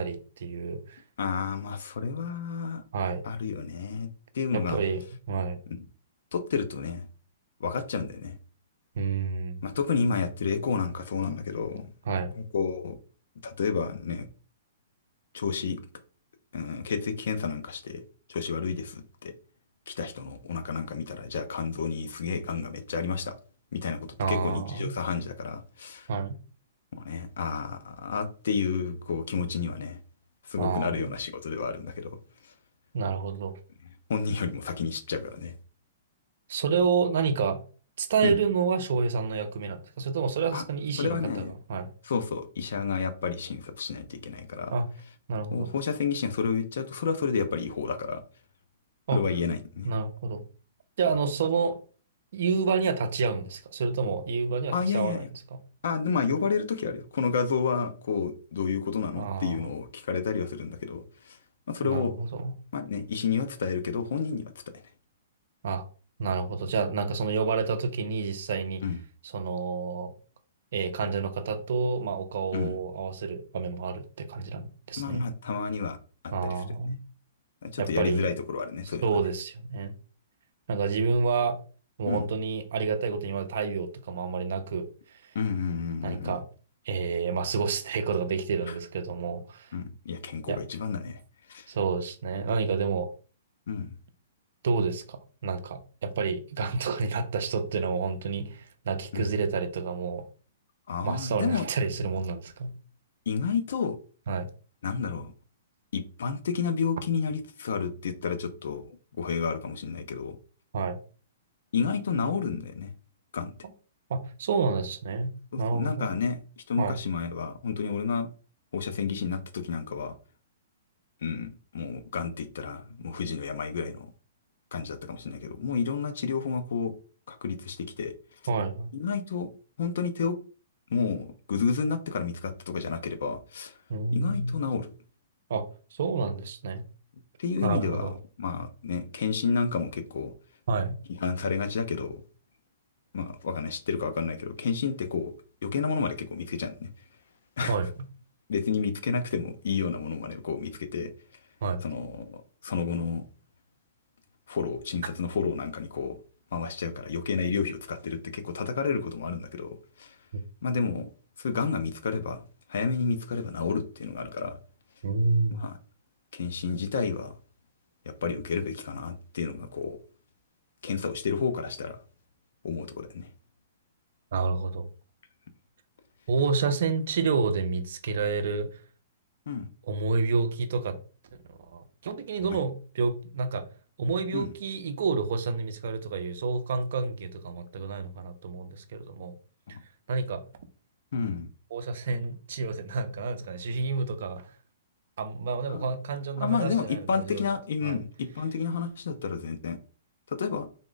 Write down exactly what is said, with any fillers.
たりっていう。ああ、まあそれははい。あるよねっていうのが、やっぱり、はい。うん撮ってるとね、分かっちゃうんだよね。うーん。まあ、特に今やってるエコーなんかそうなんだけど、はい。こう、例えばね、調子、うん、血液検査なんかして調子悪いですって来た人のお腹なんか見たら、じゃあ肝臓にすげえがんがめっちゃありましたみたいなことって結構日常茶飯事だから、ああ。はい。もうね、あーっていうこう気持ちにはね、すごくなるようあな仕事ではあるんだけど、あ。なるほど。本人よりも先に知っちゃうからね。それを何か伝えるうん。のは翔平さんの役目なんですか？それともそれはさすがあ、に医それ師の方が。はね、はい。そうそう、医者がやっぱり診察しないといけないから、あ、なるほど。放射線技師がそれを言っちゃうと、それはそれでやっぱり違法だから、それはあ、言えないんだね。なるほど。じゃあ、あの、その、言う場には立ち会うんですか？それとも言う場にはあ、い立ち会わやいやいや。ないんですか？あ、で、まあ、呼ばれるときはあるよ。この画像は、こう、どういうことなのっていうのあを聞かれたりはするんだけど、まあ、そあ、なるれを、ほど。まあね、医師には伝えるけど、本人には伝えない。あ、なるほど。じゃあ、なんかその呼ばれた時に実際に、うん、その、えー患者の方と、まあ、お顔うん。を合わせる場面もあるって感じなんですまあまあ、ね。たまにはあったりするよああ、ね。ちょっやっとやりづらいぱり、ところはあるね、そういうのはね。そうですよね。なんか自分は、もう本当うん。にありがたいことに今まで大病とかもあんまりなく、うんうんうんうん何か、えーまあ、過ごしたいことができてるんですけども、うん。うん。いや、健いや、康が一番だね。そうですね。何かでも、うん。どうですか？なんか、やっぱり、癌とかになった人っていうのは本当に泣きうん。崩れたりとかもう、真ああ、っ青になったでも、りするもんなんですか？意外と、はい。なんだろう。一般的な病気になりつつあるって言ったらちょっと語弊があるかもしれないけど、はい。意外と治るんだよね、がんって。あ、そうなんですね。そうそう。なんなるほど。かね、一昔はい。前は、本当に俺が放射線技師になった時なんかは、うん、もうがんって言ったら、もう不治の病ぐらいの感じだったかもしれないけど、もういろんな治療法がこう、確立してきて、はい。意外と本当に手を、もうぐずぐずになってから見つかったとかじゃなければ、意外うん。と治る。あ、そうなんですね。っていう意な味では、るほど。まあね、検診なんかも結構はい。批判されがちだけど、まあわかんない、知ってるかわかんないけど、検診ってこう、余計なものまで結構見つけちゃうんだね。はい。別に見つけなくてもいいようなものまでこう見つけて、そはい。の、その後のフォロー、診察のフォローなんかにこう、回しちゃうから余計な医療費を使ってるって結構叩かれることもあるんだけど、まあでも、そういう癌が見つかれば、早めに見つかれば治るっていうのがあるから、うん。まあ、検診自体はやっぱり受けるべきかなっていうのがこう、検査をしてる方からしたら思うところだよね。なるほど。放射線治療で見つけられるうん。重い病気とかっていうのは、基本的にど重い。の病気、なんか、重い病うん。気イコール放射線で見つかるとかいう相関関係とかは全くないのかなと思うんですけれども、何かうん。放射線治療でなんか、なんですかね、守秘義務とか、あ、まあでもあ、か患者の名あ、まあで前出しても一般ないので大丈的な、う夫ですか？はい。ん、一般的な話だったら全然。例えば、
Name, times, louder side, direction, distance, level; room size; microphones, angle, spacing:
voice 1, 0.0-1.0 2.9-3.2 4.5-5.0 5.3-5.6 9.0-9.6 12.1-12.3 24.2-24.9 26.1-26.4 30.6-31.1 32.9-33.5 36.5-37.6 38.0-41.9 44.7-44.9 45.3-45.7 49.1-49.2 49.8-50.4 51.0-51.8 52.3-55.2 55.5-55.6 59.1-59.7 61.8-62.6 65.6-65.9 66.2-68.8 69.3-70.1 70.7-75.3 76.3-77.0 77.8-78.3 79.0-79.9 80.7-81.6 82.0-84.9 86.0-86.5 86.9-89.7 90.5-90.6 91.7-93.1 94.6-100.2 101.0-102.7 104.3-104.5 110.7-111.0 114.1-116.1 116.8-117.0 128.5-128.9 133.9-134.6 135.5-135.7 135.9-136.9 137.6-138.1 140.7-141.0 147.7-147.9 151.6-151.8 160.3-160.4 165.0-165.6 174.3-174.9 176.3-178.7 179.9-181.0 181.7-183.6 184.0-189.4 189.7-189.8 190.1-190.4 191.7-194.5 195.2-197.4 197.8-198.0, right 4 dB, 55° right, 0.5 m, -29 dB
voice 2, 1.2-2.8 3.2-4.1 4.3-4.8 5.7-5.8 6.3-7.1 7.6-8.4 9.6-11.9 12.4-13.0 13.4-14.3 15.3-15.8 16.5-18.0 18.3-19.3 19.9-23.3 23.7-26.1 27.0-30.0 30.4-32.2 32.4-32.5 34.1-35.5 38.2-38.4 40.5-40.6 41.0-41.5 42.0-44.8 45.5-48.2 49.1-50.0 54.7-55.3 55.8-61.4 61.7-62.1 62.7-64.4 68.8-69.0 72.5-72.8 75.0-76.0 76.2-76.6 77.6-79.3 82.1-82.2 85.3-86.4 88.7-88.8 89.7-91.2 91.5-91.7 93.7-93.9 99.1-99.3 100.9-101.7 103.3-104.0 104.8-105.3 105.9-110.4 111.7-112.9 113.3-113.5 115.5-118.3 118.7-120.1 121.2-124.1 124.7-126.9 127.3-128.1 128.9-129.5 129.8-130.4 130.9-133.8 134.1-134.9 137.4-138.1 138.4-140.3 141.2-142.2 143.1-145.3 145.6-146.9 147.6-147.8 148.5-151.1 151.8-152.4 152.6-153.2 154.5-156.2 156.5-160.2 160.6-161.1 161.4-162.4 162.7-164.6 165.6-165.8 166.3-167.3 168.1-170.0 170.8-172.0 172.6-173.3 179.5-179.7 182.4-182.6 184.3-184.5 189.7-189.8 191.1-191.5 195.7-195.9 196.4-199.8 200.3-200.7, left 5 dB, 65° left, 0.6 m, -30 dB
3.6 x 2.4 x 3.9 m
hypercardioid pair, 175°, 0 cm